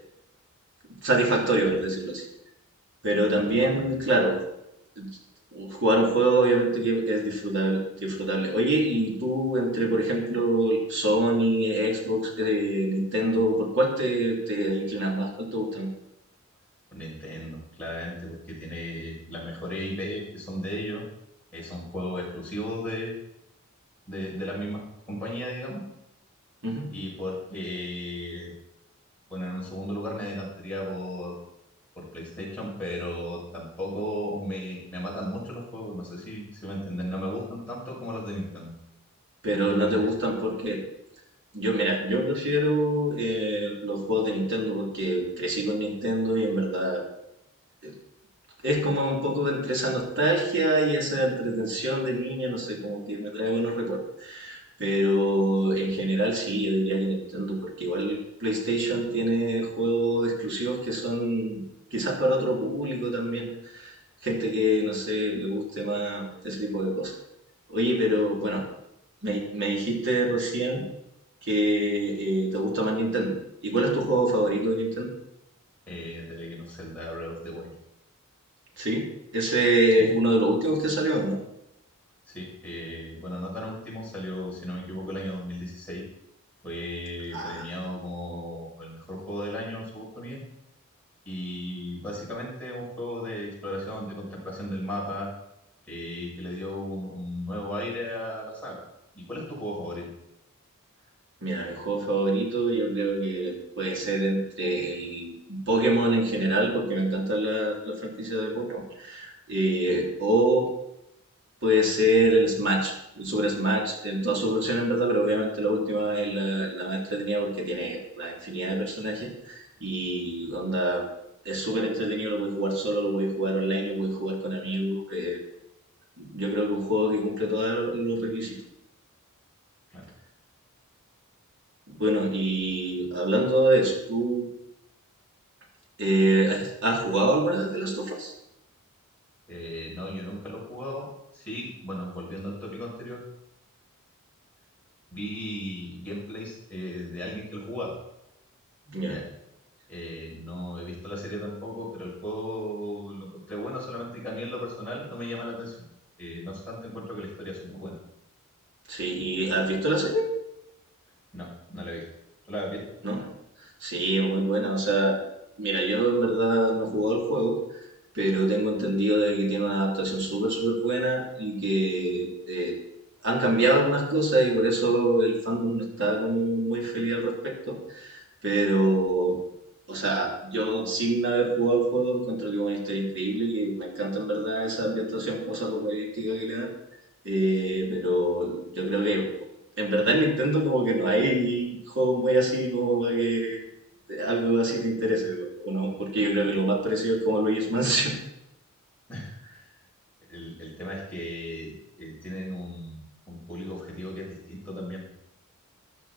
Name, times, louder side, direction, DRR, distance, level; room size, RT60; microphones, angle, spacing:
voice 1, 1.0-2.2 3.0-4.4 5.0-5.1 5.5-15.9 26.6-26.9 39.4-40.8 41.5-47.0 47.8-47.9 48.6-61.6 61.9-64.0 64.2-67.1 67.7-68.6 69.2-70.9 71.4-73.3 73.6-75.1 78.8-79.1 79.3-81.4 87.3-87.6 101.4-110.7 111.6-121.0 121.5-125.4 126.2-128.6 131.9-134.5 136.0-138.3 148.9-149.2 158.9-160.3 163.0-163.2 163.8-165.2 165.6-167.6 168.1-172.8 173.2-179.4 179.9-186.7 187.2-189.3 189.8-193.6 194.1-198.2, right 1 dB, 60° right, -1 dB, 3.6 m, -26 dB
voice 2, 3.3-4.0 16.9-21.0 21.5-23.2 24.1-24.8 25.1-25.8 26.9-28.5 29.3-31.5 32.0-38.8 39.5-40.1 75.9-77.7 80.0-80.1 82.3-86.0 86.6-90.4 91.3-95.3 95.9-98.8 99.1-100.1 129.9-130.0 139.5-141.1 141.3-143.2 145.1-147.9 149.1-149.2 149.9-155.9 156.2-158.0 161.3-162.0 162.5-162.8 196.4-196.6 199.1-199.7 200.3-201.7 202.0-205.0, equal, 5° left, -6 dB, 6.0 m, -35 dB
14.5 x 11.5 x 4.5 m, 0.84 s
head